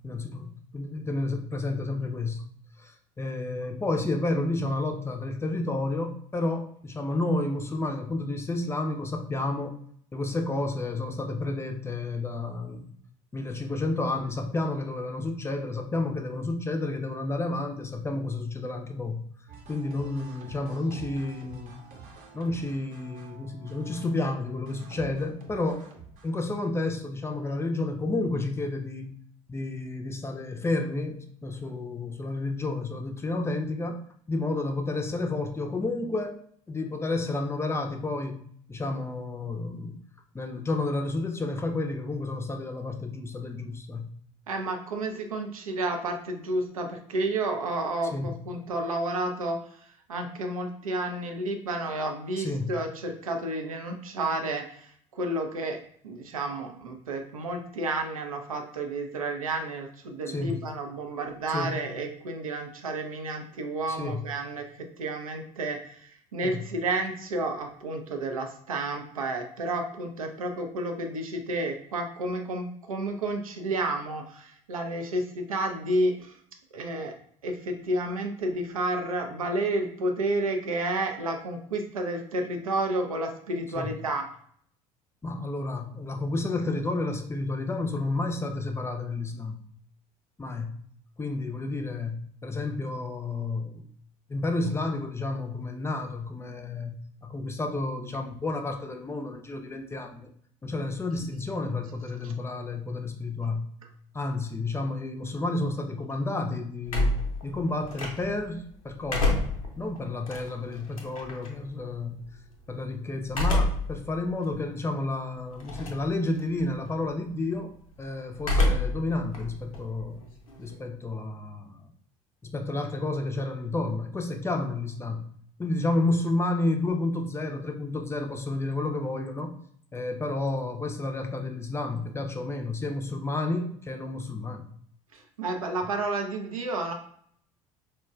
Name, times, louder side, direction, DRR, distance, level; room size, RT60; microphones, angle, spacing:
voice 1, 0.0-2.4 2.8-9.8 10.1-12.9 13.3-19.2 19.7-21.8 22.3-25.9 26.2-29.2 29.5-34.0 34.3-36.4 36.7-40.0 40.3-44.1 48.1-48.5 52.4-52.8 60.3-60.7 61.5-61.9 63.9-64.2 66.4-66.6 83.7-84.0 85.2-89.6 90.4-90.8 91.2-93.9 94.3-100.3 100.6-103.7 104.1-107.2 107.4-109.5 109.8-112.2 112.7-117.7 118.0-120.2 120.6-121.9 122.4-125.2 125.6-129.6 129.9-134.7, left 2 dB, 15° left, 5 dB, 0.4 m, -31 dB
sound 1, 19.5-26.3, right 5 dB, 50° right, 0.8 m, -49 dB
voice 2, 44.5-49.6 50.1-76.4 76.7-77.1 77.4-84.3 135.1-136.9, right 2 dB, 85° right, 3 dB, 0.4 m, -31 dB
sound 2, 106.9-108.5 108.9-111.5 113.3-114.0 114.5-114.6 115.6-116.1 116.4-116.8 118.4-119.1 119.3-120.8, left 2 dB, 85° left, 0.6 m, -27 dB
4.2 x 2.2 x 2.3 m, 0.62 s
figure-of-eight pair, 60°, 18 cm